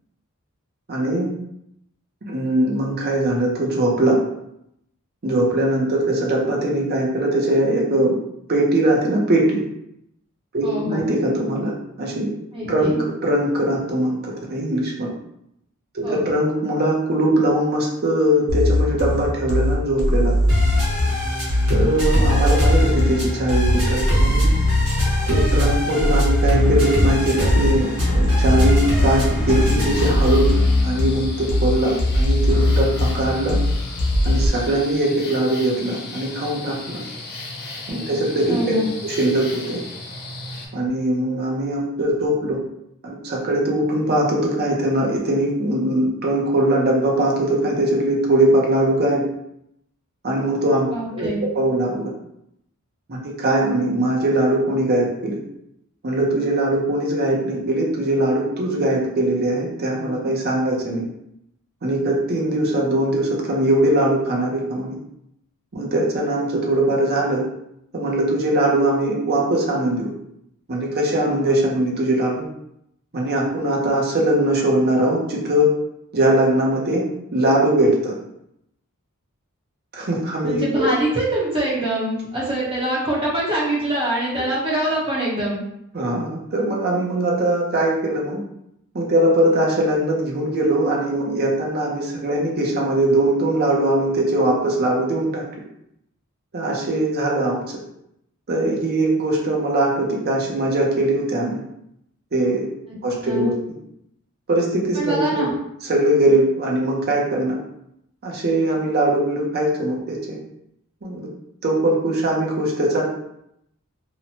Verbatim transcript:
आणि अं, मग काय झालं तो झोपला. झोपल्यानंतर त्याचा डब्बा त्याने काय केलं त्याच्या एक अ, पेटी राहते ना पेटी. हो, पेटी हो. माहिती आहे का तुम्हाला? अशी माहिती ट्रंक ट्रंक राहतो म्हणतात त्याला इंग्लिशमध्ये. तर त्या हो. ट्रंकला कुलूप लावून मस्त त्याच्यामध्ये डब्बा ठेवलेला आणि झोपलेला. तर अ, आम्हाला माहीत होती त्याची चावी कुठे आहे. तर म्हणून ते ट्रंकमधून आम्ही काय केलं माहिती आहे का, ते चावी काढ घेतली त्याची हळूच आणि मग तो खोलला आणि तिथून डब्बा काढला आणि सगळ्यांनी एक-एक लाडू घेतला आणि खाऊन टाकला. मग त्याच्यातले जे हं, काही हं, हं. शिल्लक होते आणि मग आम्ही आपलं झोपलो. आणि सकाळी तो उठून पाहतो तर काय त्याला त्याने ट्रंक खोलला, डब्बा पाहतो तर काय त्याच्यातले थोडेफार लाडू गायब. आणि मग तो आमच्याकडे बापरे! पाहू लागला. म्हणे, "काय?" म्हणे, "माझे लाडू कोणी गायब केले?" म्हणलं, "तुझे लाडू कोणीच गायब नाही केले. तुझे लाडू तूच गायब केलेले आहेत. ते आम्हाला काही सांगायचं नाही." म्हणे, "का तीन दिवसात, दोन दिवसात का मी एवढे लाडू खाणार आहे का?" म्हणे. मग त्याचं आणि आमचं थोडंफार झालं. तर म्हणलं, "तुझे लाडू आम्ही वापस आणून देऊ." म्हणे, "कसे आणून देशाल?" म्हणे, "तुझे लाडू?" म्हणे, "आपण आता असं लग्न शोधणार आहोत, जिथं ज्या लग्नामध्ये लाडू भेटतात." तर मग आम्ही म्हणजे इकडं भारीच आहे तुमचं एकदम. असं त्याला खोटं पण सांगितलं आणि त्याला फिरवलं पण एकदम. हां, तर मग आम्ही मग आता काय केलं मग? मग त्याला परत अशा लग्नात घेऊन गेलो आणि मग येताना आम्ही सगळ्यांनी खिशामध्ये दोन दोन लाडू आणून त्याचे वापस लाडू देऊन टाकले. तर असे झालं आमचं. तर ही एक गोष्ट मला आठवते, की अशी मजा केली होती आम्ही, ते अच्छा. हॉस्टेलवरती. परिस्थिती पण बघा सारखी ना सगळे गरीब आणि मग काय करणार? असे आम्ही लाडू-बिडू खायचो मग त्याचे. मग तो पण खुश, आम्ही खुश. त्याचा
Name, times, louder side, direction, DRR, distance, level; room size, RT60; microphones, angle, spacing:
voice 1, 0.9-1.3 2.3-4.2 5.2-8.2 8.5-9.6 10.5-11.7 12.0-12.3 12.7-12.9 13.2-15.1 15.9-20.3 21.7-24.5 25.3-30.5 30.8-33.6 34.2-37.0 37.9-38.8 39.0-39.8 40.7-42.6 43.0-49.2 50.2-50.9 51.1-51.3 51.6-52.1 53.1-55.4 56.0-61.0 61.8-65.0 65.7-67.4 67.9-70.1 70.7-72.5 73.1-75.7 76.1-77.0 77.3-78.1 79.9-80.9 85.9-88.4 88.9-95.4 96.5-97.8 98.5-101.6 102.3-102.7 103.0-103.5 104.5-105.5 105.8-107.6 108.2-110.4 111.0-111.3 111.6-113.0, right 1 dB, 45° right, -2 dB, 0.6 m, -21 dB
voice 2, 10.6-11.1 12.5-13.0 16.0-16.3 38.1-38.2 38.5-38.9 50.9-51.4 80.4-85.6 103.2-103.5 104.9-105.5, right 1 dB, 25° right, -6 dB, 0.9 m, -24 dB
sound 1, 18.5-34.5, left 1 dB, 80° left, 0.9 m, -20 dB
sound 2, 20.5-30.1, equal, 70° right, 1.2 m, -23 dB
sound 3, 29.9-40.7, left 2 dB, 50° left, 0.6 m, -36 dB
2.8 x 2.1 x 2.8 m, 0.78 s
head